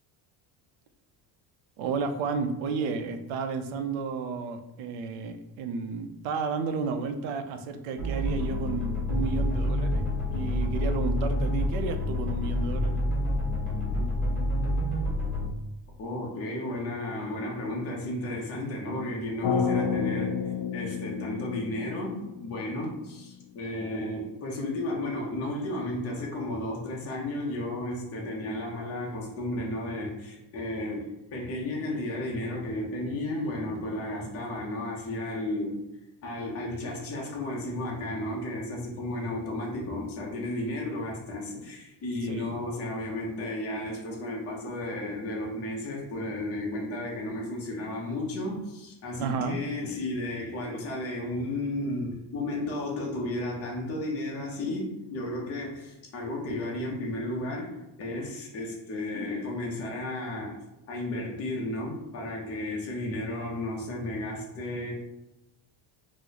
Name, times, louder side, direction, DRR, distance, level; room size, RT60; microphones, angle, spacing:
voice 1, 1.8-13.1 42.3-42.6 49.2-49.6, right 5 dB, 85° right, 7 dB, 0.6 m, -32 dB
sound 1, 8.0-15.5, left 1 dB, ahead, 1.1 m, -28 dB
voice 2, 16.0-31.1 31.3-35.8 36.2-57.7 58.0-60.6 60.9-64.9, left 1 dB, 30° left, -1 dB, 0.6 m, -33 dB
sound 2, 19.4-23.6, left 7 dB, 75° left, 0.5 m, -30 dB
2.9 x 2.0 x 3.8 m, 0.93 s
cardioid pair, 160°, 45 cm